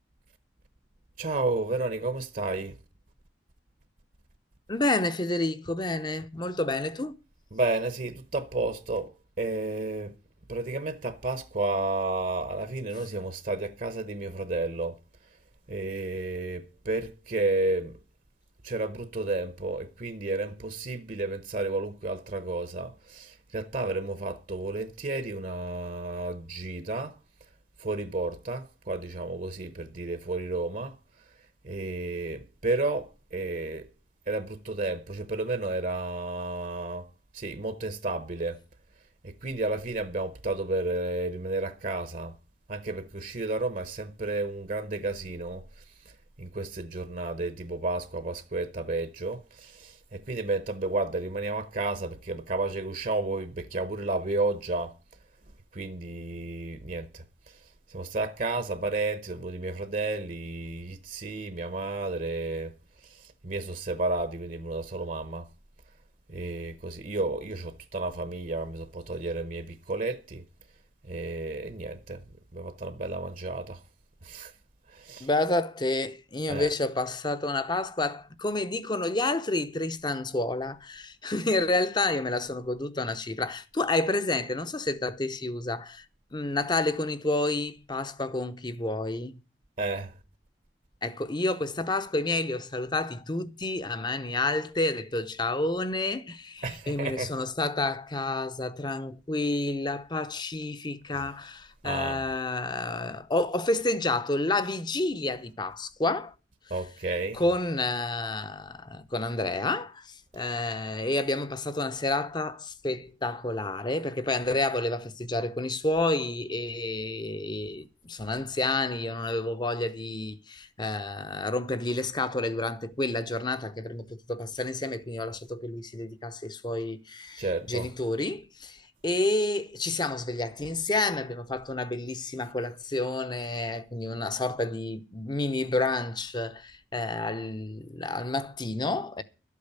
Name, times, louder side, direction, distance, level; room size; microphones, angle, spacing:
voice 1, 1.2-2.8 7.5-9.1 9.4-10.1 10.5-14.9 15.7-18.0 18.6-27.1 27.8-30.9 31.6-33.9 34.3-37.1 37.3-38.6 39.2-42.3 42.7-45.6 46.4-54.9 55.7-57.5 57.9-62.7 63.0-65.4 66.3-70.4 71.1-72.2 72.5-73.8 74.2-74.5 74.9-75.3 76.5-76.7 89.8-90.1 96.6-97.3 101.1-101.3 101.8-102.2 106.7-107.4 127.4-127.9, right 2 dB, 45° right, 1.0 m, -32 dB
voice 2, 4.7-7.2 75.2-86.0 86.3-89.4 91.0-106.3 107.3-139.2, left 2 dB, 25° left, 0.8 m, -29 dB
12.5 x 8.5 x 6.8 m
head